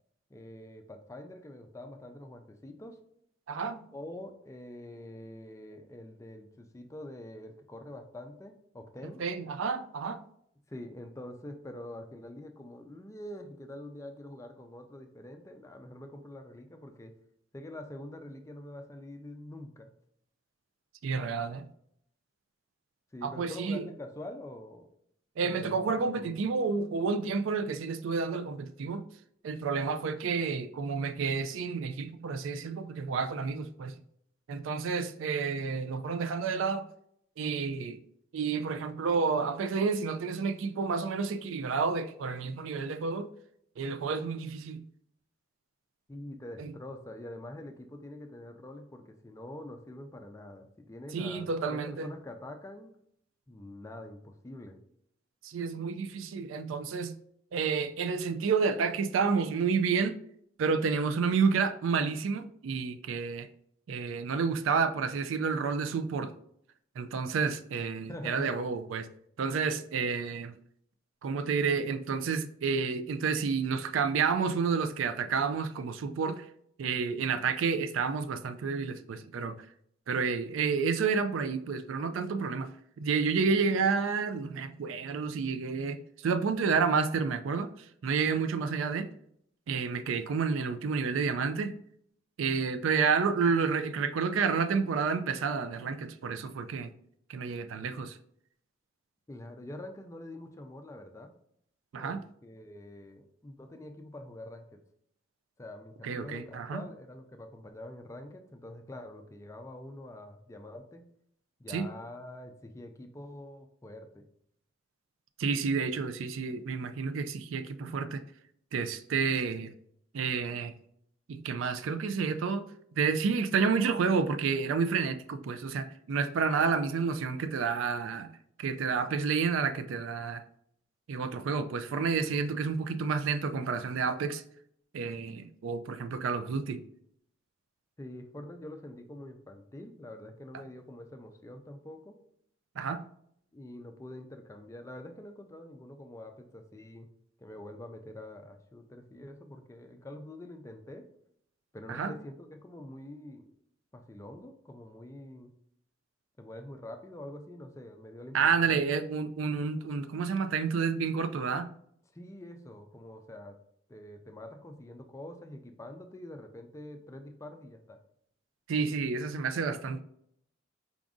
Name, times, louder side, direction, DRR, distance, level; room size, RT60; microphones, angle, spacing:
voice 1, 0.3-3.0 3.9-9.2 10.7-17.2 17.5-19.9 23.1-24.9 25.4-26.5 46.1-52.9 53.5-54.8 68.1-68.6 99.3-101.3 101.9-104.8 105.6-111.1 111.6-114.3 138.0-142.2 143.5-147.1 147.4-151.1 151.7-153.5 153.9-155.5 156.4-158.8 162.1-163.6 163.9-168.0, left 1 dB, 15° left, 6 dB, 0.4 m, -45 dB
voice 2, 3.5-3.8 9.0-10.2 21.0-21.7 23.2-23.9 25.4-29.0 29.4-33.9 34.5-36.9 37.4-38.0 38.3-43.3 43.8-44.8 46.6-46.7 51.1-52.1 55.4-57.2 57.5-60.2 60.6-63.5 63.9-66.3 67.0-69.1 69.4-70.6 71.2-76.5 76.8-79.6 80.1-82.7 83.0-89.1 89.7-91.7 92.4-96.9 97.3-98.2 101.9-102.2 106.0-106.9 111.7-111.8 115.4-118.2 118.7-119.7 120.1-120.7 121.3-122.7 122.9-128.3 128.6-130.4 131.1-134.4 134.9-136.8 142.8-143.0 151.9-152.1 158.3-161.7 168.7-170.0, right 5 dB, 80° right, 10 dB, 0.4 m, -30 dB
4.9 x 2.5 x 3.6 m, 0.69 s
head